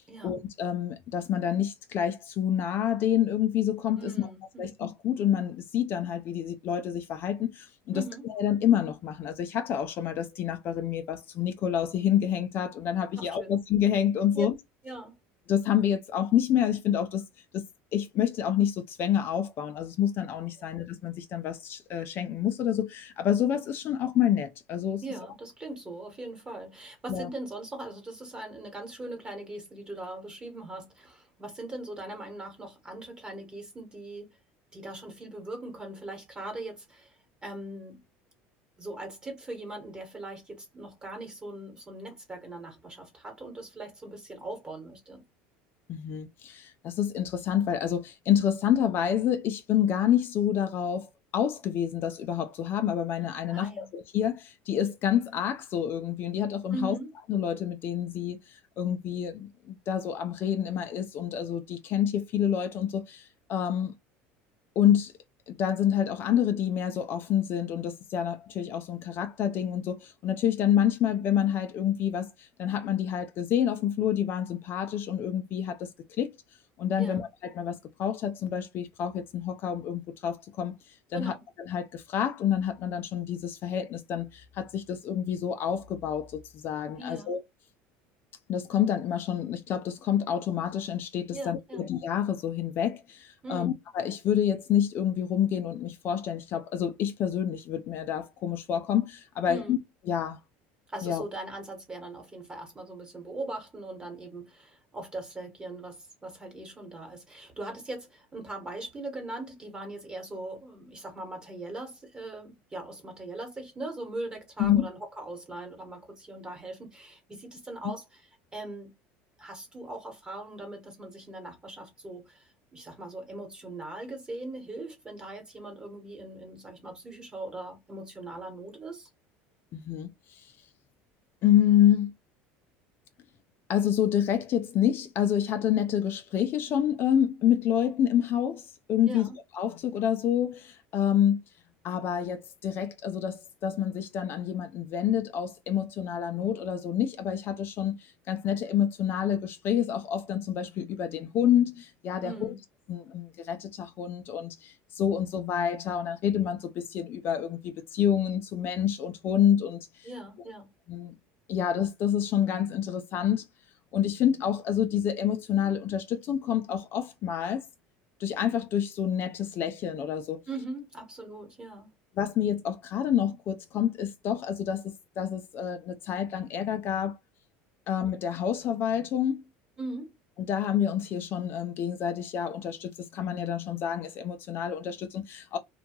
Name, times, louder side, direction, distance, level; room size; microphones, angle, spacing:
voice 1, 0.2-4.3 4.6-8.0 8.3-14.5 15.5-17.2 17.5-17.6 17.9-25.0 27.1-27.3 45.9-57.0 57.3-63.9 64.8-65.1 65.5-75.9 76.2-76.3 76.8-80.7 81.1-81.3 81.7-87.4 88.5-99.8 100.1-100.4 101.0-101.2 114.6-114.9 129.7-130.5 131.4-132.1 133.7-138.6 138.9-139.3 139.5-141.4 141.8-152.5 152.9-160.1 160.9-161.2 161.5-163.4 163.9-167.6 168.2-170.4 172.2-177.2 177.9-179.4 180.5-185.6, left 10 dB, 45° left, 0.4 m, -28 dB
voice 2, 4.0-4.7 7.9-8.2 13.2-13.5 14.3-14.5 14.8-15.2 20.6-20.7 25.0-34.4 34.7-38.0 38.8-45.2 53.5-53.9 56.7-57.1 77.0-77.2 81.1-81.4 87.0-87.3 91.3-91.8 93.4-93.7 99.5-99.8 100.9-118.9 119.4-129.1 139.0-139.4 152.2-152.6 160.0-160.7 170.5-171.9 179.8-180.2, right 2 dB, 15° right, 1.1 m, -40 dB
2.8 x 2.2 x 2.8 m
cardioid pair, 130°, 5 cm